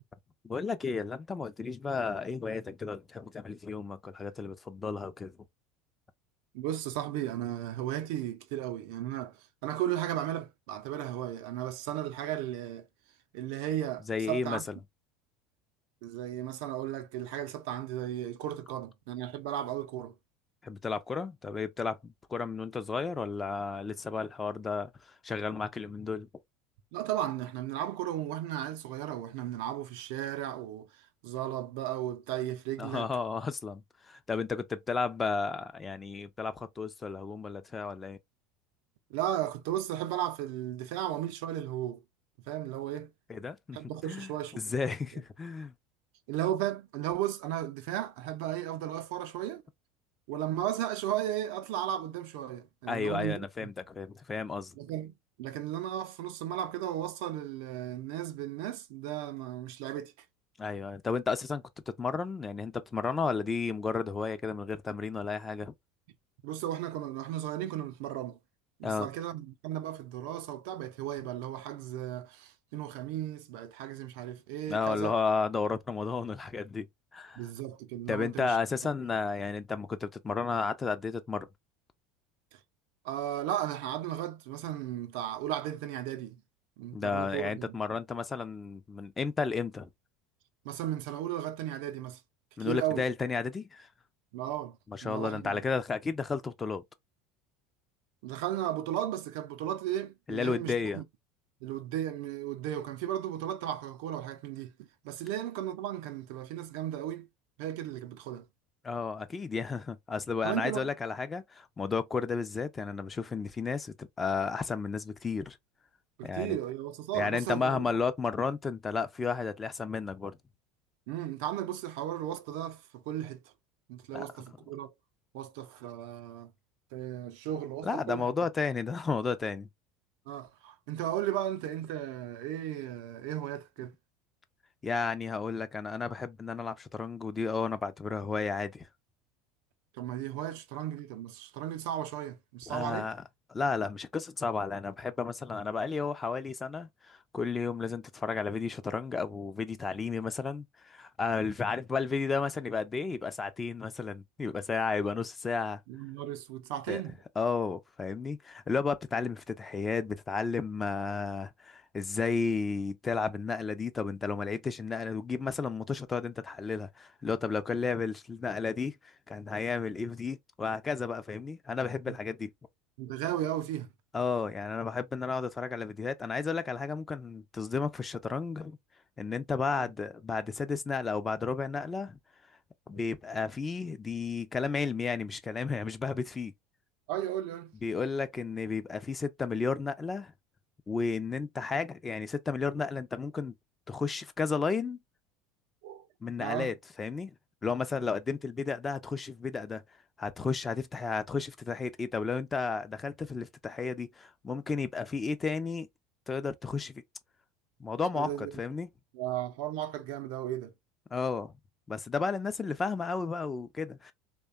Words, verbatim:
بقول لك ايه اللي انت ما قلتليش بقى ايه هواياتك كده اللي بتحب تعمل إيه في يومك والحاجات اللي بتفضلها وكده. بص يا صاحبي، انا هواياتي كتير قوي. يعني انا انا كل حاجه بعملها بعتبرها هوايه. انا بس انا الحاجه اللي اللي هي زي ايه ثابته عندي. مثلا؟ زي مثلا اقول لك الحاجه اللي ثابته عندي زي كره القدم. يعني انا احب العب قوي كوره. تحب تلعب كرة؟ طب ايه بتلعب كرة من وانت صغير ولا لسه بقى الحوار ده شغال معاك اليومين دول؟ لا طبعا احنا بنلعبوا كوره واحنا عيال صغيره، واحنا بنلعبوا في الشارع وزلط بقى وبتاي في رجلك. اه اصلا. طب انت كنت بتلعب آه، يعني بتلعب خط وسط ولا هجوم ولا دفاع ولا ايه؟ لا كنت بص احب العب في الدفاع واميل شويه للهجوم. فاهم اللي هو ايه؟ ايه ده؟ احب اخش شويه شويه. ازاي؟ اللي هو فاهم اللي هو بص انا الدفاع احب ايه افضل واقف ورا شويه، ولما بزهق شويه ايه اطلع العب قدام شويه، يعني اللي ايوه هو ايوه انا بين. فهمتك فهمت فاهم قصدي. لكن لكن اللي انا اقف في نص الملعب كده واوصل ال- الناس بالناس ده ما مش لعبتي. ايوه أيوة. طب انت اساسا كنت بتتمرن؟ يعني انت بتتمرنها ولا دي مجرد هواية كده من غير تمرين ولا اي حاجة؟ بص هو احنا كنا واحنا صغيرين كنا بنتمرن. بس بعد اه. كده لما دخلنا بقى في الدراسه وبتاع بقت هوايه بقى، اللي هو حجز اثنين وخميس، بقت حجز مش عارف ايه اه اللي كذا. هو دورات رمضان والحاجات دي. بالظبط كده اللي طب هو انت انت مش. اساسا آه، يعني انت لما كنت بتتمرن قعدت قد ايه تتمرن؟ آه لا احنا قعدنا لغايه مثلا بتاع اولى اعدادي تاني اعدادي نتمرن ده يعني كوره. انت اتمرنت مثلا من امتى لامتى؟ مثلا من سنه اولى لغايه تاني اعدادي مثلا من اولى كتير ابتدائي قوي. لتاني اعدادي؟ اه ما اللي شاء هو الله، ده انت على احنا كده دخ- اكيد دخلت بطولات. دخلنا بطولات، بس كانت بطولات ايه اللي هي اللي هي مش الوديه. الوديه الوديه، وكان في برضه بطولات تبع كوكاكولا وحاجات من دي. بس اللي هي كنا طبعا كانت تبقى في ناس جامده قوي، هي كده اللي كانت بتاخدها. اه اكيد يعني اصل بقى طب انا انت عايز اقول بقى. لك على حاجه. موضوع الكوره ده بالذات يعني انا بشوف ان في ناس بتبقى احسن من ناس بكتير. يعني كتير هي وسطات. يعني بص انت انت مهما اللي هو اتمرنت انت لا في واحد هتلاقيه احسن منك برضه. امم انت عندك بص حوار الواسطه ده في كل حته. انت تلاقي واسطه في الكوره، واسطه في آه، في الشغل، واسطه لا في ده كل موضوع حته. تاني، ده موضوع تاني. اه. انت قول لي بقى، انت انت ايه ايه هواياتك كده؟ يعني هقول لك انا انا بحب ان انا العب شطرنج، ودي اه انا بعتبرها هوايه عادي. طب ما دي هوايه الشطرنج دي، طب بس الشطرنج دي صعبه شويه، مش صعبه عليك؟ آه لا لا مش قصه صعبه على، انا بحب مثلا انا بقالي هو حوالي سنه كل يوم لازم تتفرج على فيديو شطرنج او فيديو تعليمي مثلا. آه الف- عارف بقى الفيديو ده مثلا يبقى قد ايه؟ يبقى ساعتين مثلا، يبقى ساعه، يبقى نص ساعه. يا نهار اسود ساعتين! اه فاهمني. اللي هو بقى بتتعلم افتتاحيات، بتتعلم آه ازاي تلعب النقله دي. طب انت لو ما لعبتش النقله دي وتجيب مثلا مطوشه تقعد انت تحللها. اللي هو طب لو كان لعب النقله دي كان هيعمل ايه في دي، وهكذا بقى فاهمني. انا بحب الحاجات دي. انت غاوي قوي فيها. اه يعني انا بحب ان انا اقعد اتفرج على فيديوهات. انا عايز اقول لك على حاجه ممكن تصدمك في الشطرنج. ان انت بعد بعد سادس نقله او بعد ربع نقله بيبقى فيه، دي كلام علمي يعني مش كلام يعني مش بهبت فيه. ايوه قول لي قول لي. بيقول لك ان بيبقى فيه ستة مليار نقله. وان انت حاجه يعني ستة مليار نقله انت ممكن تخش في كذا لاين من اه. نقلات فاهمني. لو مثلا لو قدمت البدأ ده هتخش في بدأ ده، هتخش هتفتح هتخش في افتتاحية ايه. طب لو انت دخلت في الافتتاحية دي ممكن يبقى في ايه تاني تقدر تخش فيه. موضوع ايه ده؟ معقد فاهمني. ده حوار معقد جامد قوي، ايه ده؟ اه بس ده بقى للناس اللي فاهمة قوي بقى وكده.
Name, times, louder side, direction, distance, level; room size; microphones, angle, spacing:
voice 1, 0.4-5.3 14.1-14.7 20.6-24.9 25.2-26.3 32.8-33.8 34.1-38.2 43.3-43.8 44.1-44.3 44.6-45.7 52.9-54.7 60.6-61.6 62.0-65.7 68.8-69.1 74.7-76.9 77.1-77.4 78.1-81.5 86.9-89.9 92.6-93.9 94.9-96.8 100.3-101.0 108.8-115.6 116.2-116.6 117.1-120.4 124.1-124.2 127.8-129.7 134.8-138.9 142.7-143.2 143.5-155.8 156.9-157.0 157.4-168.9 169.3-172.5 174.1-178.8 179.2-182.2 182.9-186.5 187.8-190.3 190.9-193.5 193.9-195.0 196.2-197.3 197.6-199.8 200.2-205.9 206.3-207.0 207.8-208.9 211.1-211.5 211.9-214.1, left 5 dB, 25° left, 0.4 m, -33 dB
voice 2, 6.5-12.9 13.3-14.7 16.0-20.1 26.9-33.1 39.1-42.0 42.5-43.1 43.7-44.6 46.3-49.6 50.3-53.7 54.8-60.1 66.4-68.4 68.8-75.2 77.4-78.6 82.5-82.6 83.0-86.4 86.8-87.8 90.6-92.2 92.6-93.0 94.3-94.8 95.0-95.6 98.2-101.0 101.6-107.3 107.6-108.5 110.4-110.9 116.2-117.9 121.1-123.4 123.9-124.9 125.3-126.5 126.9-128.3 130.3-133.9 139.9-143.1 155.9-157.2 172.1-172.2 173.0-173.9 179.7-179.9 187.1-187.7 195.8-196.1 196.4-196.7 208.1-208.5 209.1-210.7, right 12 dB, 70° right, 0.5 m, -35 dB
2.7 x 2.2 x 2.3 m
hypercardioid pair, 90°, 0 cm